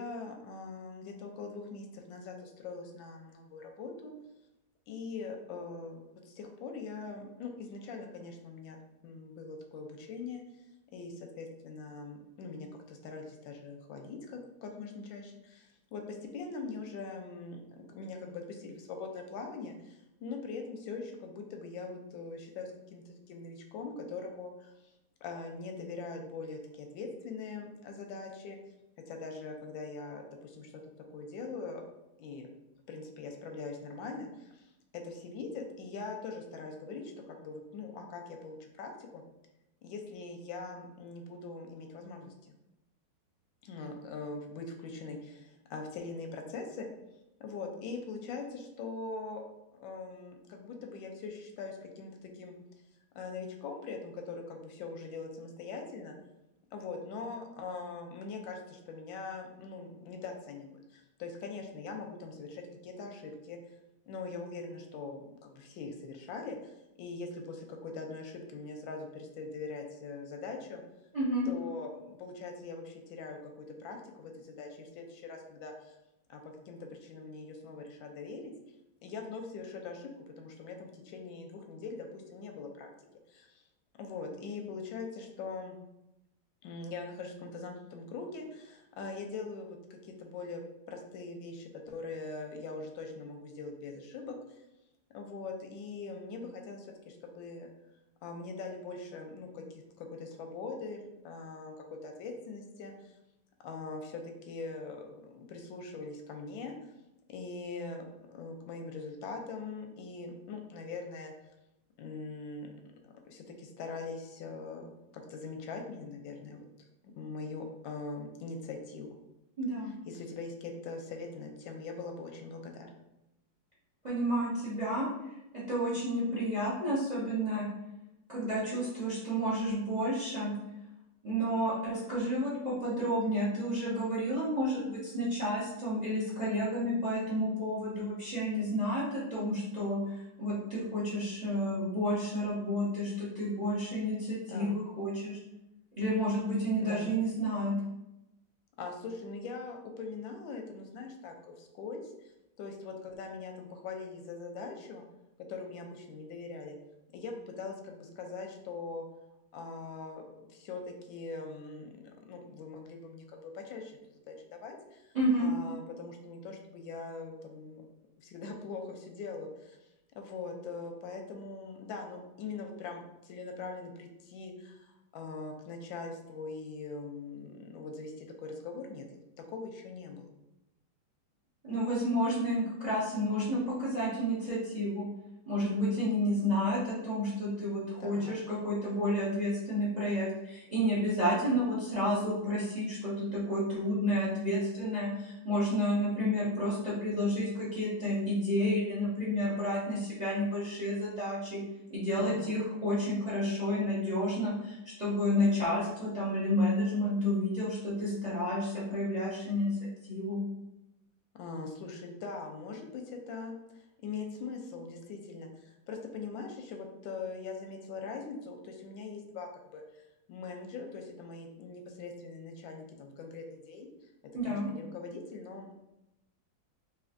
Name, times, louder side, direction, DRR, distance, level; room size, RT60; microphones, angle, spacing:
voice 1, 0.0-4.1 4.9-8.8 9.0-10.4 10.9-24.9 25.2-28.6 29.1-30.8 31.1-31.8 32.2-32.5 32.9-34.7 34.9-39.2 39.8-42.3 43.6-46.9 47.4-49.4 49.7-52.5 53.1-56.2 56.7-63.6 64.1-70.8 71.5-76.0 76.3-78.5 79.0-82.9 83.3-83.6 84.0-85.8 86.6-90.6 90.9-94.6 95.1-97.7 98.2-101.8 102.0-103.1 103.6-106.8 107.3-111.3 112.0-114.9 115.3-116.6 117.2-119.1 120.1-122.9 144.5-144.7 146.8-147.3 148.8-152.3 152.6-155.0 155.5-156.8 157.1-159.0 159.5-165.1 165.4-167.9 168.2-169.8 170.2-179.0 179.5-180.3 188.0-188.3 202.2-202.5 211.3-220.0 220.3-223.9 224.4-225.8, left 4 dB, 90° left, 3 dB, 1.3 m, -42 dB
voice 2, 71.1-71.5 119.6-119.9 124.0-125.1 125.7-127.7 128.3-130.5 131.2-145.4 146.0-147.7 165.1-165.5 181.6-185.0 185.5-201.6 201.9-210.4 224.3-224.7, equal, 35° right, -8 dB, 0.6 m, -31 dB
4.2 x 2.8 x 2.5 m, 0.90 s
omnidirectional pair, 2.0 m